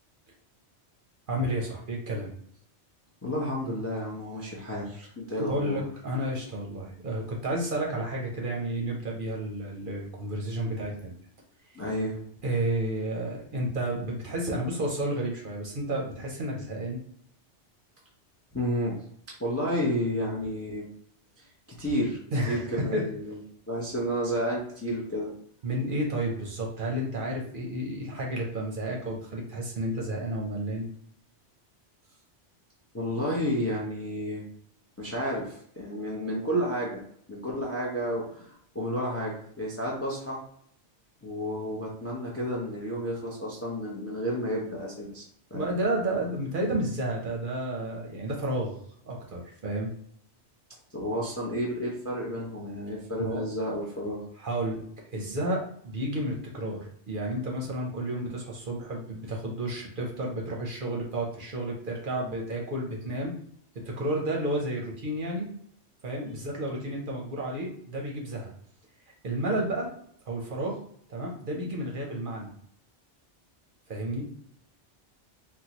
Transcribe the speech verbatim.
عامل ايه يا صاحبي؟ ايه الكلام؟ والله الحمد لله يا عم، هو ماشي الحال. انت ايه بقول الاخبار؟ لك انا قشطه والله. آه، كنت عايز اسالك على حاجه كده، يعني نبدا بيها الكونفرزيشن بتاعتنا دي. ايوه. إيه انت بتحس، انا بص هو السؤال غريب شويه، بس انت بتحس انك زهقان؟ امم والله يعني كتير كتير كده يعني. بحس ان انا زهقان كتير كده. من ايه طيب بالظبط؟ هل انت عارف ايه ايه إيه الحاجه اللي بتبقى مزهقاك او بتخليك تحس ان انت زهقان او ملان؟ والله يعني مش عارف يعني من من كل حاجة من كل حاجة و- ومن ولا حاجة. يعني ساعات بصحى و- وبتمنى كده ان اليوم يخلص اصلا من من غير ما يبدأ اساسا، ما فاهم؟ ده ده متهيألي ده مش زهق، ده ده يعني ده فراغ اكتر، فاهم؟ طب هو اصلا ايه ايه الفرق بينهم؟ يعني ايه الفرق بين هو الزهق والفراغ؟ هقول لك، الزهق بيجي من التكرار. يعني انت مثلا كل يوم بتصحى الصبح، ب- بتاخد دش، بتفطر، بتروح الشغل، بتقعد في الشغل، بترجع، بتاكل، بتنام. التكرار ده اللي هو زي الروتين يعني، فاهم؟ بالذات لو روتين انت مجبور عليه، ده بيجيب زهق. الملل بقى او الفراغ، تمام، ده بيجي من غياب المعنى، فاهمني؟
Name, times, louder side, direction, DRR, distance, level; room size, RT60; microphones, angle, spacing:
voice 1, 1.3-2.3 5.4-11.2 12.4-17.0 22.3-23.0 25.6-30.9 45.5-48.8 49.0-49.9 53.2-53.4 54.4-54.8 55.1-63.3 63.8-65.5 66.0-68.5 69.2-69.9 70.2-70.8 71.1-72.5 73.9-74.2, right 1 dB, 55° right, -1 dB, 0.8 m, -31 dB
voice 2, 3.2-5.8 11.7-12.2 18.5-19.0 19.4-20.9 21.4-21.5 21.8-22.2 22.5-23.4 23.7-25.3 32.9-34.4 35.0-37.0 37.3-40.4 41.2-45.2 45.5-45.7 50.9-54.2 71.5-71.6, equal, 20° left, -3 dB, 0.4 m, -31 dB
3.7 x 2.2 x 2.9 m, 0.66 s
omnidirectional pair, 1.2 m